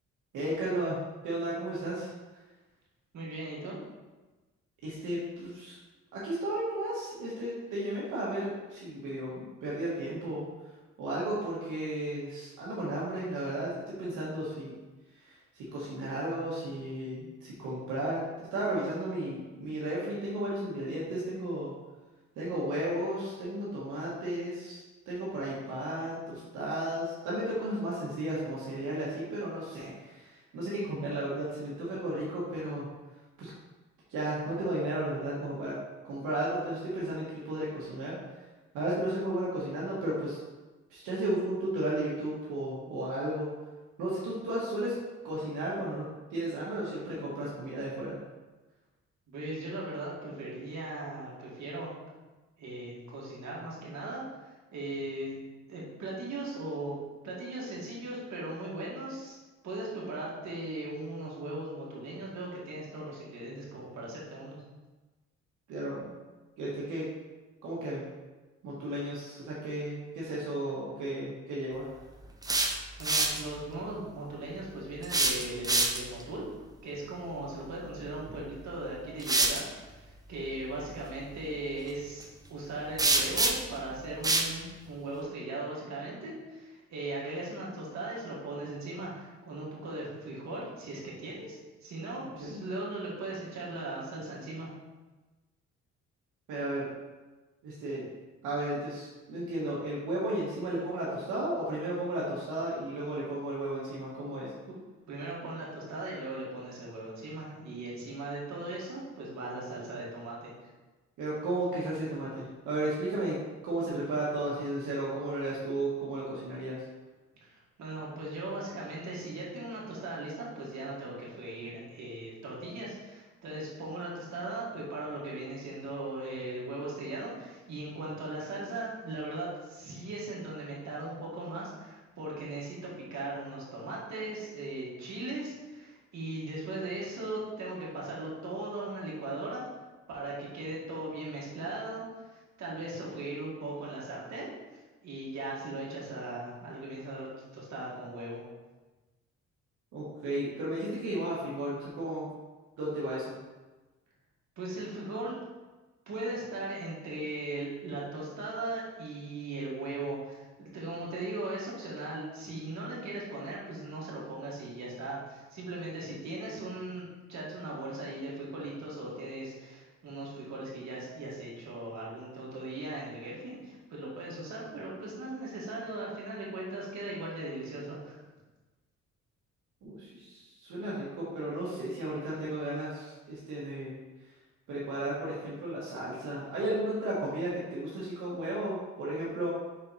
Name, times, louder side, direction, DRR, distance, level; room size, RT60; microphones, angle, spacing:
voice 1, 0.3-1.0 1.2-2.1 4.8-5.8 6.1-10.4 11.0-13.7 14.0-14.8 15.2-21.7 22.4-24.8 25.1-32.9 33.4-33.5 34.1-35.8 36.0-38.2 38.7-40.4 40.9-43.5 44.0-44.9 45.2-46.0 46.3-48.1 65.7-66.1 66.6-67.1 67.6-68.0 68.6-71.9 92.4-92.6 96.5-96.9 97.6-98.1 98.4-104.5 111.2-113.4 113.6-116.8 149.9-152.3 152.8-153.4 179.8-183.9 184.7-189.5, right 1 dB, 85° right, -7 dB, 1.5 m, -34 dB
voice 2, 3.1-3.8 49.3-51.9 52.6-54.2 54.7-55.4 55.7-57.0 57.2-59.4 59.6-64.6 73.0-76.5 76.8-94.7 105.1-110.7 117.4-139.6 140.1-144.5 145.0-148.4 154.6-155.4 156.1-178.2, right 2 dB, 65° right, -5 dB, 2.0 m, -38 dB
sound 1, 72.2-73.4 75.0-76.2 78.3-78.4 79.2-79.6 83.0-83.8 84.2-84.5, right 2 dB, 10° right, 0.6 m, -26 dB
5.6 x 4.3 x 4.1 m, 1.2 s
cardioid pair, 90°, 30 cm